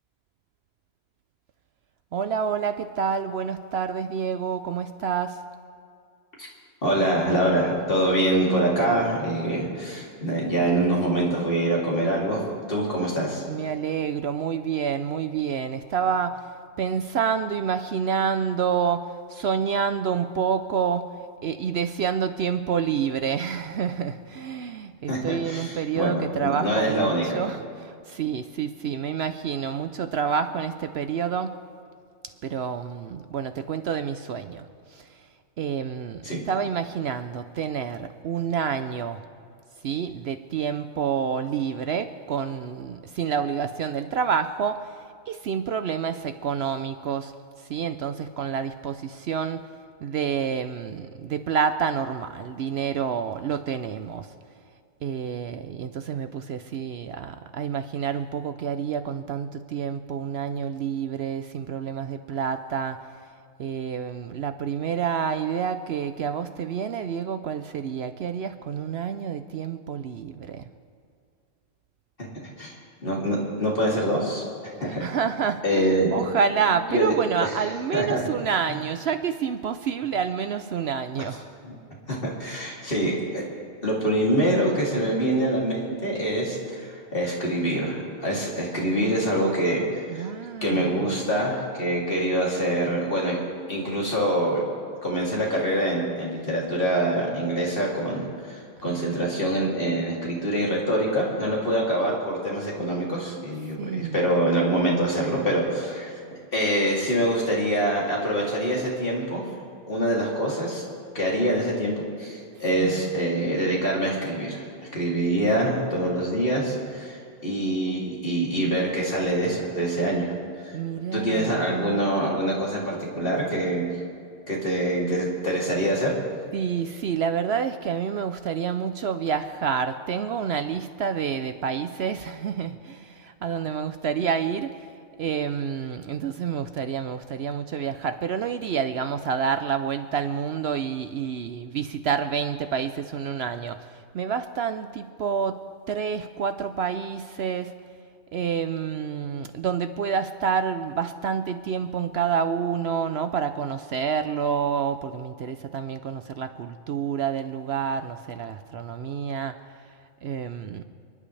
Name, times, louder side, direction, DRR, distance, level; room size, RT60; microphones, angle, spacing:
voice 1, 2.1-5.4 13.5-16.4 16.8-21.1 21.4-31.5 32.4-35.1 35.6-39.2 39.8-44.9 45.3-47.3 47.7-49.6 50.0-54.3 55.0-63.0 63.6-70.6 74.8-81.4 90.1-91.2 98.8-99.5 103.8-104.2 112.8-113.1 120.7-122.0 126.5-134.9 135.2-145.6 145.9-147.7 148.3-159.5 160.2-160.8, right 7 dB, 65° right, 9 dB, 0.8 m, -28 dB
voice 2, 6.8-12.4 12.7-13.4 25.1-27.4 36.2-36.4 72.2-72.3 72.6-72.7 73.0-74.4 74.8-75.0 75.6-76.1 76.9-78.2 81.2-81.3 81.6-81.7 82.1-83.4 83.8-89.8 90.1-90.3 90.6-93.4 93.7-94.6 95.0-109.4 109.9-110.8 111.1-114.6 114.9-120.3 120.6-120.8 121.1-123.9 124.5-126.1, right 1 dB, 45° left, -4 dB, 3.0 m, -25 dB
29.5 x 11.0 x 3.3 m, 2.3 s
omnidirectional pair, 1.3 m